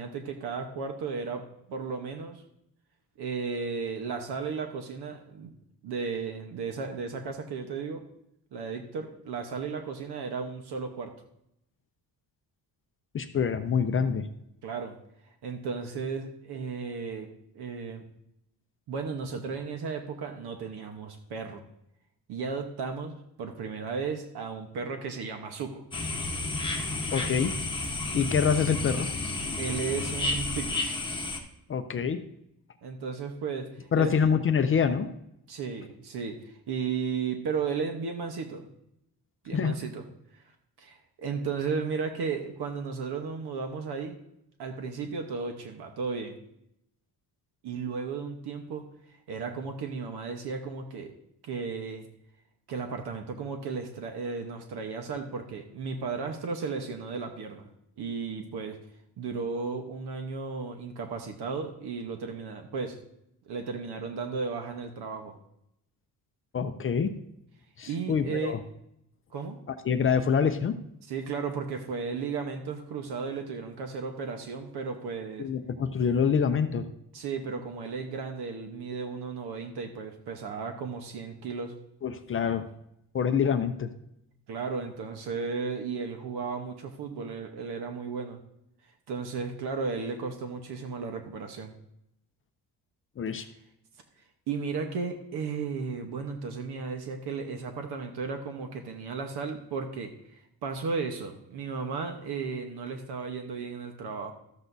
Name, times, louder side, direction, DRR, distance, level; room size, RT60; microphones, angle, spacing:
voice 1, 0.0-1.4 1.7-2.4 3.2-5.5 5.8-8.0 8.5-11.1 14.6-15.0 15.4-17.3 17.5-18.0 18.9-21.6 22.3-25.8 29.6-30.9 32.8-34.1 35.5-38.7 39.4-40.0 40.3-40.4 40.8-44.2 44.6-46.3 47.6-48.8 49.3-51.1 51.4-52.1 52.7-57.7 58.0-58.8 59.2-63.0 63.5-65.4 67.9-68.5 69.3-69.6 71.1-75.5 77.1-81.7 84.5-88.4 89.1-91.7 94.5-104.3, right 5 dB, 75° right, 5 dB, 1.1 m, -34 dB
voice 2, 13.1-14.3 27.1-27.5 28.1-29.1 31.7-32.2 33.9-35.1 39.5-39.7 66.5-67.1 67.8-68.6 69.9-70.8 75.4-76.9 82.0-82.7 83.1-83.9 93.2-93.5, left 6 dB, 35° left, 8 dB, 0.4 m, -26 dB
Bali night loud insects geckos frogs, 25.9-31.4, left 2 dB, 10° left, 1.0 m, -31 dB
13.0 x 8.1 x 2.7 m, 0.78 s
cardioid pair, 165°, 40 cm